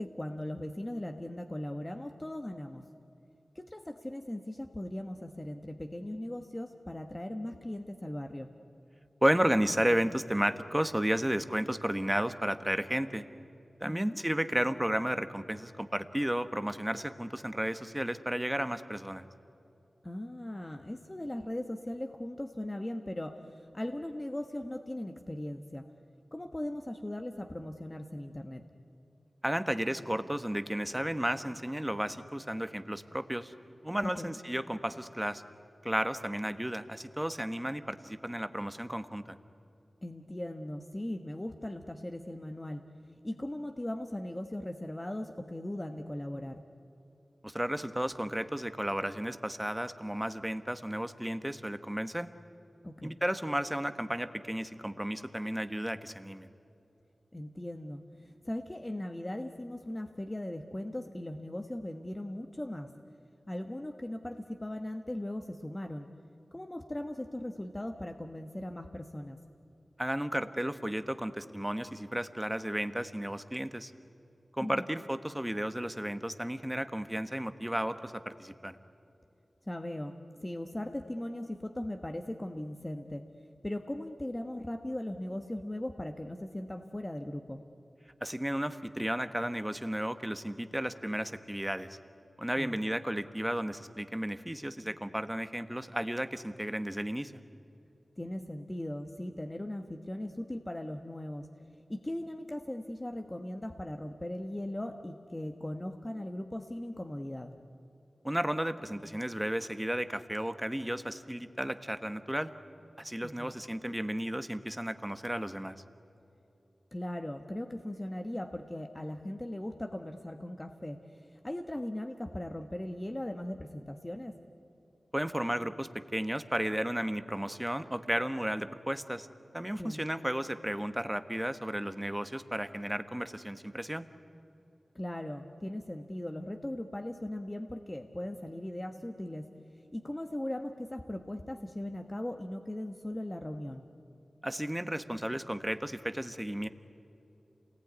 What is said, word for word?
Cuando los vecinos de la tienda colaboramos, todos ganamos. ¿Qué otras acciones sencillas podríamos hacer entre pequeños negocios para atraer más clientes al barrio? Pueden organizar eventos temáticos o días de descuentos coordinados para atraer gente. También sirve crear un programa de recompensas compartido o promocionarse juntos en redes sociales para llegar a más personas. Ah, eso de las redes sociales juntos suena bien, pero algunos negocios no tienen experiencia. ¿Cómo podemos ayudarles a promocionarse en Internet? Hagan talleres cortos donde quienes saben más enseñen lo básico usando ejemplos propios. Un manual Ok. sencillo con pasos clas- claros también ayuda, así todos se animan y participan en la promoción conjunta. Entiendo, sí, me gustan los talleres y el manual. ¿Y cómo motivamos a negocios reservados o que dudan de colaborar? Mostrar resultados concretos de colaboraciones pasadas como más ventas o nuevos clientes suele convencer. Ok, Invitar a sumarse a una campaña pequeña y sin compromiso también ayuda a que se animen. entiendo. ¿Sabes qué? En Navidad hicimos una feria de descuentos y los negocios vendieron mucho más. Algunos que no participaban antes luego se sumaron. ¿Cómo mostramos estos resultados para convencer a más personas? Hagan un cartel o folleto con testimonios y cifras claras de ventas y nuevos clientes. Mm. Compartir fotos o videos de los eventos también genera confianza y motiva a otros a participar. Ya veo. Sí, usar testimonios y fotos me parece convincente. Pero ¿cómo integramos rápido a los negocios nuevos para que no se sientan fuera del grupo? Asignen un anfitrión a cada negocio nuevo que los invite a las primeras actividades. Una Mm. bienvenida colectiva donde se expliquen beneficios y se compartan ejemplos ayuda a que se integren desde el inicio. Tiene sentido, sí, tener un anfitrión es útil para los nuevos. ¿Y qué dinámica sencilla recomiendas para romper el hielo y que conozcan al grupo sin incomodidad? Una ronda de presentaciones breves seguida de café o bocadillos facilita la charla natural. Así los nuevos se Ujú. sienten bienvenidos y empiezan a conocer a los demás. Claro, creo que funcionaría porque a la gente le gusta conversar con café. ¿Hay otras dinámicas para romper el hielo además de presentaciones? Pueden formar grupos pequeños para idear una mini promoción o crear un mural de propuestas. También Bien. funcionan juegos de preguntas rápidas sobre los negocios para generar conversación sin presión. Claro, tiene sentido. Los retos grupales suenan bien porque pueden salir ideas útiles. ¿Y cómo aseguramos que esas propuestas se lleven a cabo y no queden solo en la reunión? Asignen responsables concretos y fechas de seguimiento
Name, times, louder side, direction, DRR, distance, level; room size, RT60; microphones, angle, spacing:
voice 1, 0.0-2.9 3.5-8.5 13.8-14.2 20.0-25.9 26.3-28.6 34.0-34.3 40.0-42.8 43.2-46.6 52.8-53.1 57.3-62.9 63.5-66.1 66.5-69.4 74.6-74.8 79.6-80.2 80.4-83.3 83.6-87.6 92.6-92.8 98.2-101.5 101.9-107.6 113.2-113.5 116.9-124.3 129.7-130.0 134.9-139.5 139.9-143.9, left 1 dB, 25° left, 5 dB, 1.3 m, -38 dB
voice 2, 9.2-13.2 13.8-19.3 29.4-33.5 33.8-35.4 35.8-39.4 47.4-52.3 53.0-56.5 70.0-73.9 74.5-78.8 88.2-92.0 92.4-97.3 108.2-112.5 113.0-115.8 125.1-129.3 129.5-134.0 144.4-146.7, equal, 10° right, 10 dB, 1.4 m, -33 dB
27.5 x 19.5 x 9.7 m, 2.8 s
cardioid pair, 45°, 0 cm